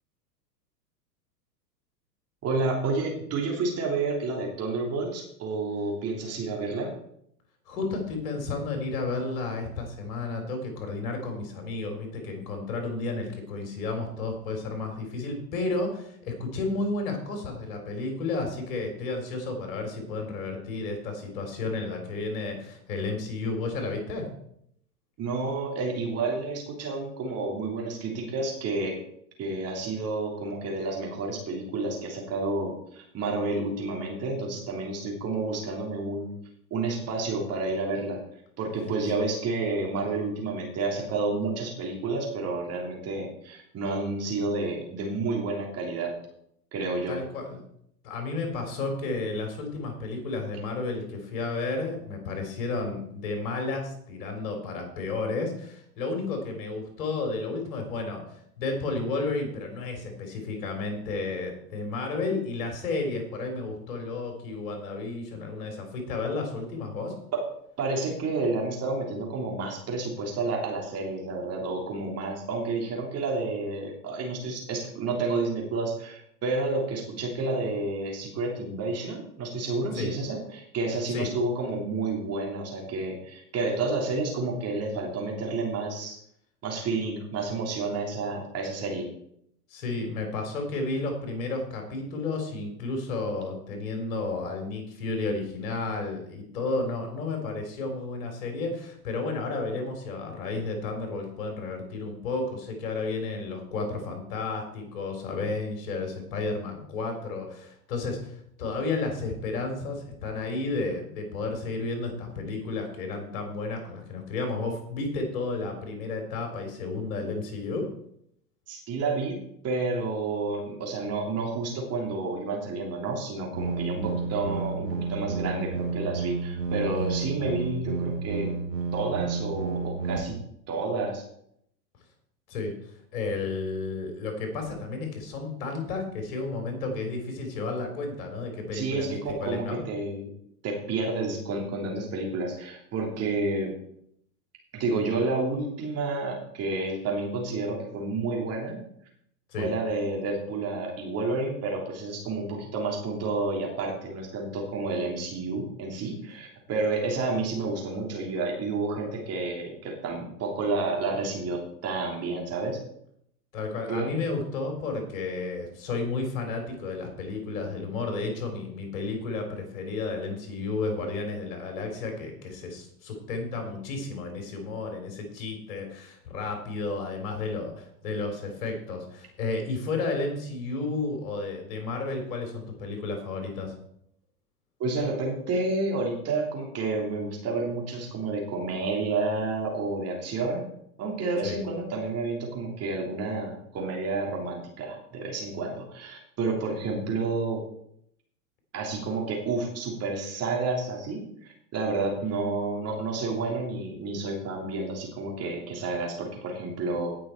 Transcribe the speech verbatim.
Hola, oye, ¿tú ya fuiste a ver la de Thunderbolts o piensas ir a verla? Justo estoy pensando en ir a verla esta semana. Tengo que coordinar con mis amigos, viste que encontrar un día en el que coincidamos todos puede ser más difícil, pero escuché muy buenas cosas de la película, así que estoy ansioso para ver si pueden revertir esta situación en la que viene el M C U. ¿Vos ya la viste? No, eh, igual he escuchado como muy buenas críticas que, que ha sido como que de las mejores películas que ha sacado Marvel últimamente, entonces también estoy como buscándome un, un espacio para ir a verla, porque pues ya ves que Marvel últimamente ha sacado muchas películas, pero realmente no han sido de, de muy buena calidad, creo Tal yo. cual. A mí me pasó que las últimas películas de Marvel que fui a ver me parecieron de malas tirando para peores. Lo único que me gustó de lo último es, bueno, Deadpool y Wolverine, pero no es específicamente de Marvel. Y las series, por ahí me gustó Loki, WandaVision, alguna de esas. ¿Fuiste a ver las últimas vos? Parece que le han estado metiendo como más presupuesto a la, a las series, la verdad, o como más, aunque dijeron que la de, ay, no estoy, es que no tengo Disney Plus, pero lo que escuché que la de Secret Invasion, no estoy seguro si es Sí, esa, que esa sí no sí. estuvo como muy buena, o sea, que, que de todas las series como que le faltó meterle más, más feeling, más emoción a esa, a esa serie. Sí, me pasó que vi los primeros capítulos, incluso teniendo al Nick Fury original y todo, no, no me pareció muy buena serie, pero bueno, ahora veremos si a raíz de Thunderbolts pueden revertir un poco. Sé que ahora vienen los Cuatro Fantásticos, Avengers, Spider-Man cuatro, entonces todavía las esperanzas están ahí de, de poder seguir viendo estas películas que eran tan buenas con las que nos criamos. ¿Vos viste toda la primera etapa y segunda del M C U? Sí la vi, pero, o sea, no, no justo cuando iban saliendo, ¿no? Sino como que ya un poquito, un poquito más grande creo que las vi. Pero sí me vi, yo creo que todas o, o casi todas. Sí, el- lo que pasa también es que son tantas que llega un momento que es difícil llevar la cuenta, ¿no? De qué Sí, películas es que viste y como, cuáles como que no. te, te pierdes con, con tantas películas. Porque, digo, yo la última que también considero que fue muy buena fue Sí, la de Deadpool ah, y Wolverine, pero pues ese es como un poquito más punto y aparte, no es tanto como el M C U en sí, pero esa a mí sí me gustó mucho y, y hubo gente que, que tampoco la, la recibió tan bien, ¿sabes? tal cual. A mí me gustó porque soy muy fanático de las películas del humor. De hecho, mi, mi película preferida del M C U es Guardianes de la Galaxia, que, que se sustenta muchísimo en ese humor, en ese chiste rápido, además de, lo, de los efectos. Eh, y fuera del M C U o de, de Marvel, ¿cuáles son tus películas favoritas? Pues de repente, ahorita como que me gusta ver muchas como de comedia o de acción, aunque de vez en Sí. cuando también me aviento como que alguna comedia romántica, de vez en cuando. Pero por ejemplo, así como que, uff, super sagas así, la verdad no, no, no soy bueno ni, ni soy fan viendo así como que, que sagas, porque por ejemplo,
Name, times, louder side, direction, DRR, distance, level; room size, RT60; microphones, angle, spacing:
voice 1, 2.4-6.9 25.2-29.0 29.4-36.4 36.7-38.2 38.6-46.1 46.7-47.2 67.3-67.4 67.8-86.2 86.6-89.1 118.7-119.4 119.6-128.5 128.9-130.4 130.7-131.2 138.7-140.3 140.6-143.7 144.7-148.8 149.6-162.8 163.9-164.1 184.8-190.6 191.0-197.6 198.7-207.1, right 3 dB, 30° right, 0 dB, 3.3 m, -30 dB
voice 2, 7.7-24.3 47.1-47.6 48.0-67.2 79.9-80.1 81.1-81.3 89.7-117.9 132.5-139.8 149.5-149.7 163.5-183.7 191.4-191.6, left 3 dB, 55° left, 3 dB, 3.8 m, -32 dB
sound 1, 123.5-130.2, right 4 dB, 80° right, 1.7 m, -31 dB
18.0 x 6.2 x 4.5 m, 0.71 s
figure-of-eight pair, 95°, 49 cm